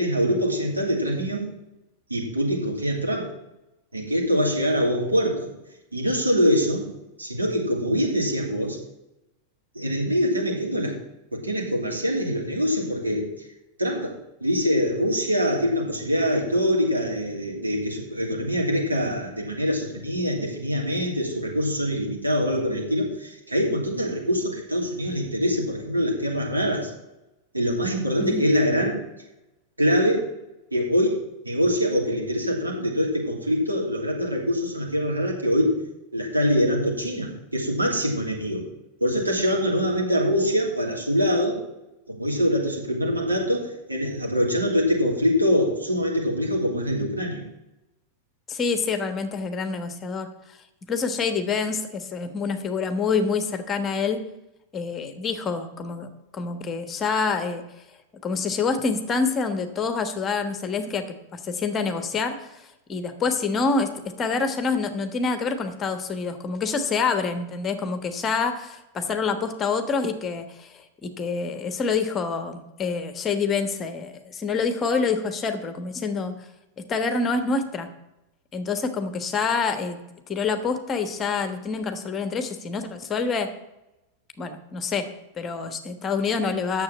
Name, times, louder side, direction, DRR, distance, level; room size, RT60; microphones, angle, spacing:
voice 1, 0.0-1.5 2.1-3.3 3.9-5.5 5.9-6.9 7.2-8.8 9.7-11.0 11.3-13.3 13.8-14.1 14.4-26.9 27.5-29.0 29.8-30.3 30.7-35.8 36.1-38.7 39.0-41.6 42.1-47.5, equal, 80° right, -2 dB, 2.9 m, -24 dB
voice 2, 48.5-50.6 50.9-54.2 54.7-57.6 58.2-76.5 76.8-77.9 78.5-80.0 80.3-83.5 84.4-85.1 85.3-86.8, left 4 dB, 25° left, 8 dB, 1.2 m, -27 dB
9.6 x 7.1 x 7.2 m, 0.93 s
figure-of-eight pair, 90°, 0 cm